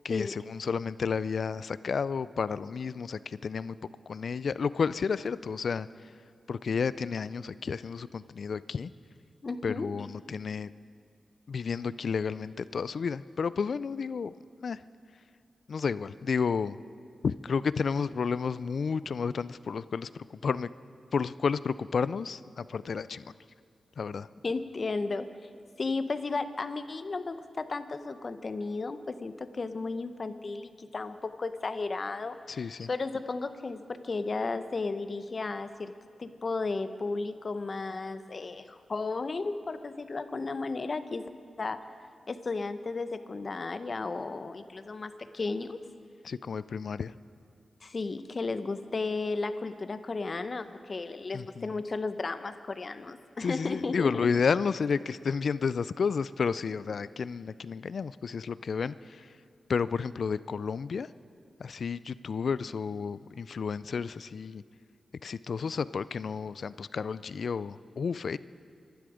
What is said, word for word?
que Sí. según solamente la había sacado para lo mismo, o sea, que tenía muy poco con ella, lo cual sí era cierto, o sea, porque ella tiene años aquí haciendo su contenido aquí, Ujú. pero no tiene viviendo aquí legalmente toda su vida. Pero pues bueno, digo, eh, nos da igual. Digo, creo que tenemos problemas mucho más grandes por los cuales preocuparme, por los cuales preocuparnos, aparte de la chingonera, la verdad. Entiendo. Sí, pues igual a mí no me gusta tanto su contenido, pues siento que es muy infantil y quizá un poco exagerado, Sí, sí. pero supongo que es porque ella se dirige a cierto tipo de público más eh, joven, por decirlo de alguna manera, quizá estudiantes de secundaria o incluso más pequeños. Sí, como de primaria. Sí, que les guste la cultura coreana o que les gusten Ujú. mucho los dramas coreanos. Sí, sí, sí. Digo, lo ideal no sería que estén viendo esas cosas, pero sí, o sea, ¿a quién, a quién engañamos? Pues sí es lo que ven. Pero, por ejemplo, de Colombia, así youtubers o influencers así exitosos, o sea, porque no sean pues Karol G o uh, Fate.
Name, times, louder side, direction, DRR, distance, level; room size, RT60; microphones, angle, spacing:
voice 1, 0.0-3.8 4.1-5.9 6.5-8.9 9.6-10.7 11.5-14.3 14.6-14.8 15.7-16.8 17.2-20.7 21.1-23.3 24.0-24.3 32.5-32.9 46.2-47.1 51.3-51.8 53.4-59.3 59.7-61.1 61.6-64.6 65.2-68.4, left 5 dB, 70° left, 17 dB, 0.4 m, -31 dB
voice 2, 9.4-9.9 24.4-25.3 25.8-35.9 36.2-41.3 41.6-41.8 42.3-45.8 47.8-54.3, left 3 dB, 50° left, 11 dB, 0.9 m, -34 dB
25.0 x 11.5 x 5.0 m, 2.2 s
cardioid pair, 55°, 0 cm